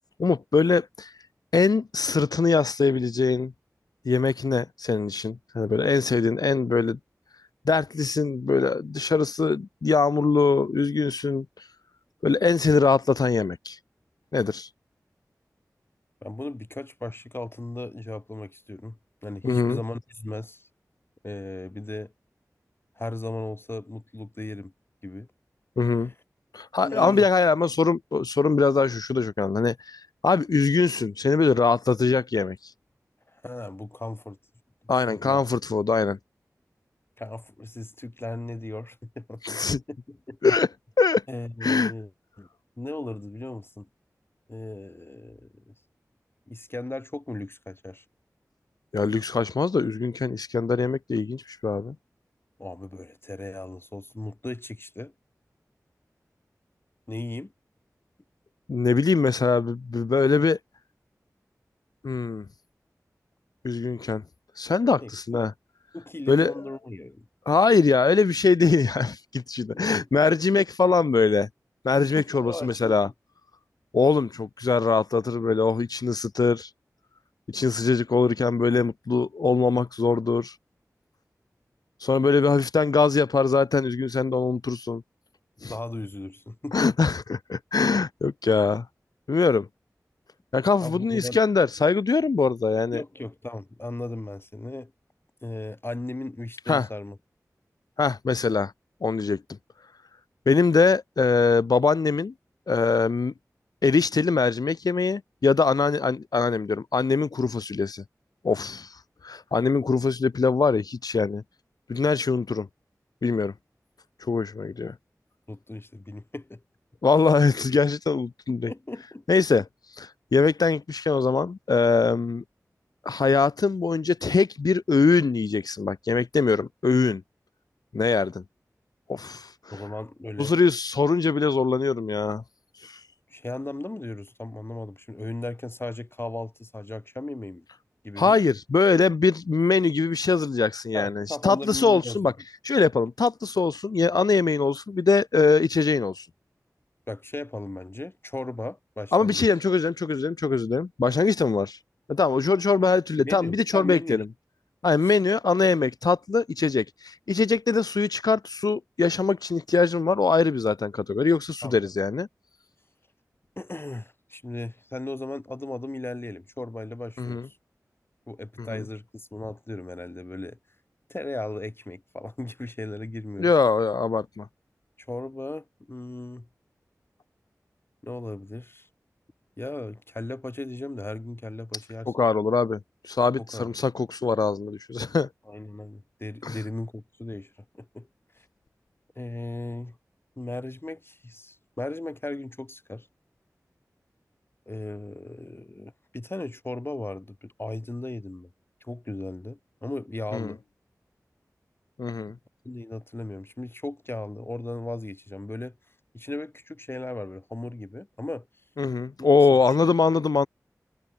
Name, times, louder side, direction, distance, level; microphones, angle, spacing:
voice 1, 0.2-1.1 1.5-3.5 4.0-7.0 7.7-11.7 12.2-13.8 14.3-14.7 19.4-19.8 25.8-26.1 26.5-32.7 34.9-36.2 39.4-39.8 40.4-40.7 41.0-41.2 41.6-41.9 48.9-51.9 58.7-60.6 62.0-62.4 63.6-64.2 64.6-65.5 66.3-66.5 67.5-71.5 71.8-73.1 73.9-76.7 77.5-80.6 82.0-85.0 85.6-85.7 86.7-88.9 89.3-89.7 90.5-93.0 96.7-96.9 98.0-98.7 99.0-99.4 100.5-102.3 102.7-103.3 103.8-108.0 108.4-111.4 111.9-112.7 113.2-113.5 114.3-114.9 117.0-118.7 119.3-119.6 119.9-122.4 123.0-127.2 127.9-128.4 129.1-129.8 130.4-132.4 132.8-133.0 138.2-142.3 142.6-146.3 149.1-151.8 152.1-154.2 154.8-162.3 167.2-167.4 168.6-168.8 173.4-174.5 182.1-182.8 183.0-185.3 186.4-186.6 200.3-200.5 202.0-202.3 208.8-210.5, left 4 dB, 85° left, 1.2 m, -22 dB
voice 2, 16.2-20.7 21.2-22.1 23.0-24.7 25.0-25.3 26.0-26.1 26.8-27.3 33.3-34.4 35.1-35.4 37.2-40.4 41.3-42.1 42.4-42.5 42.8-43.9 44.5-45.7 46.5-48.0 52.6-55.1 57.1-57.5 65.0-65.1 65.9-67.6 69.7-70.1 72.2-73.1 85.6-86.8 90.8-91.4 92.9-94.9 95.4-97.2 115.5-116.6 118.5-119.2 129.7-130.5 133.3-137.7 138.0-138.4 140.9-142.3 147.1-149.5 153.2-154.2 155.0-155.1 161.6-161.8 163.6-167.6 168.3-170.6 171.1-173.5 175.1-176.5 178.0-178.9 179.6-182.1 183.4-183.7 185.5-188.1 188.4-188.5 189.2-190.0 190.4-193.1 194.7-198.5 198.8-200.6 202.7-205.8 206.1-208.5 209.2-209.3 209.6-209.8, left 2 dB, 35° left, 3.6 m, -36 dB
cardioid pair, 40°, 6 cm